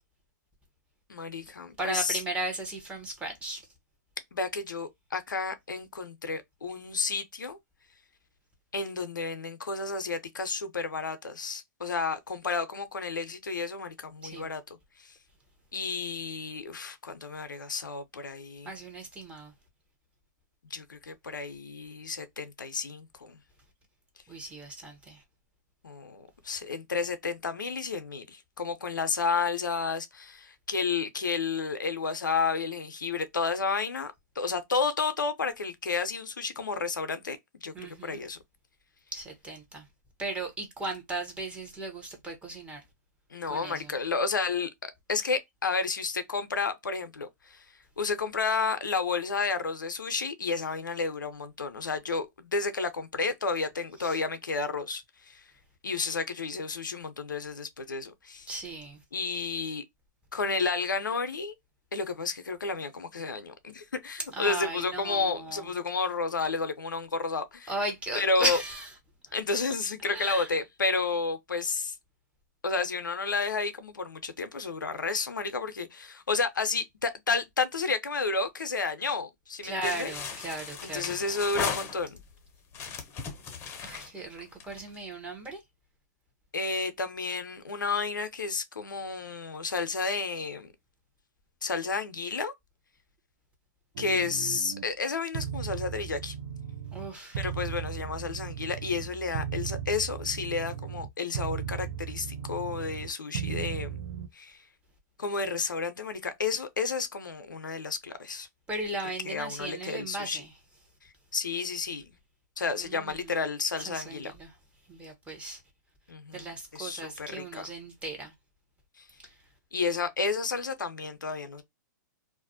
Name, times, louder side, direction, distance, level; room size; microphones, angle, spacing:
voice 1, 1.1-2.2 4.3-7.6 8.7-14.6 15.0-15.1 15.7-18.7 20.7-23.4 25.8-37.7 38.0-38.4 43.3-47.6 48.0-55.4 55.8-58.5 59.1-59.8 60.3-61.5 61.9-67.7 68.1-68.6 69.3-71.9 72.6-80.1 80.8-82.2 86.5-90.7 91.6-92.5 94.0-96.3 97.4-104.0 104.3-104.6 105.2-108.5 109.2-110.4 111.3-112.1 112.6-114.3 116.1-117.7 119.0-119.1 119.7-121.6, left 4 dB, 90° left, 0.5 m, -31 dB
voice 2, 1.8-3.6 14.2-14.5 18.6-19.5 24.3-25.2 37.7-38.2 39.1-39.8 40.2-42.8 43.5-43.9 54.0-54.2 58.5-59.0 64.3-65.7 67.7-68.9 70.0-70.5 79.6-81.2 83.8-85.6 96.9-97.4 108.7-110.5 112.8-113.3 113.8-114.5 114.9-115.6 116.3-118.3 119.2-119.3, right 2 dB, 10° right, 0.7 m, -36 dB
sound 1, 79.8-82.3 82.7-85.0, left 6 dB, 25° left, 0.6 m, -37 dB
sound 2, 93.9-94.8 95.3-97.1 97.3-101.1 101.3-103.1 103.3-104.3, right 8 dB, 50° right, 0.5 m, -36 dB
2.3 x 2.0 x 2.5 m
hypercardioid pair, 120°, 10 cm